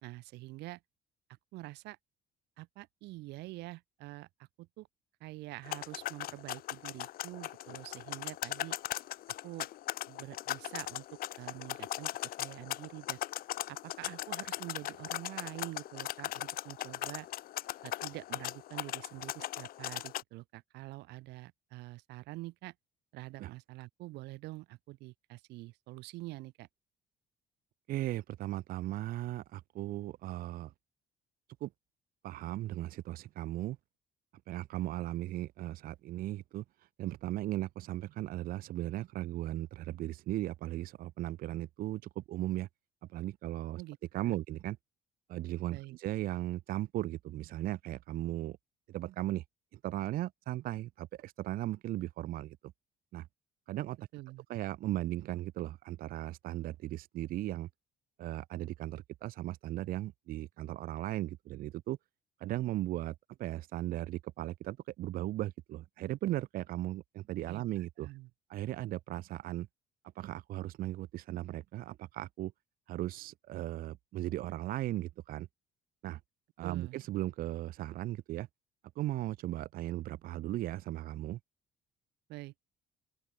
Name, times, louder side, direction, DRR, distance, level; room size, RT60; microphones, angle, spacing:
voice 1, 0.0-0.8 1.5-2.0 2.6-4.9 5.2-8.8 9.4-9.7 10.1-12.1 12.4-13.2 13.7-17.3 17.8-22.7 23.1-26.7 43.8-44.0 44.2-44.3 45.7-46.0 54.1-54.5 67.5-68.3 76.6-77.0 82.3-82.5, right 19 dB, 85° right, 1.1 m, -46 dB
sound 1, 5.6-20.2, left 14 dB, 60° left, 0.5 m, -39 dB
voice 2, 27.9-30.7 31.6-31.7 32.2-33.8 34.5-42.7 43.1-43.8 44.1-44.8 45.3-48.6 48.9-49.4 49.7-52.7 53.1-53.3 53.7-54.0 54.5-57.7 58.2-62.0 62.4-68.1 68.5-69.7 70.2-72.5 72.9-75.5 76.0-76.2 76.6-78.5 79.0-81.4, right 15 dB, 60° right, 0.4 m, -37 dB
open air
cardioid pair, 110°, 17 cm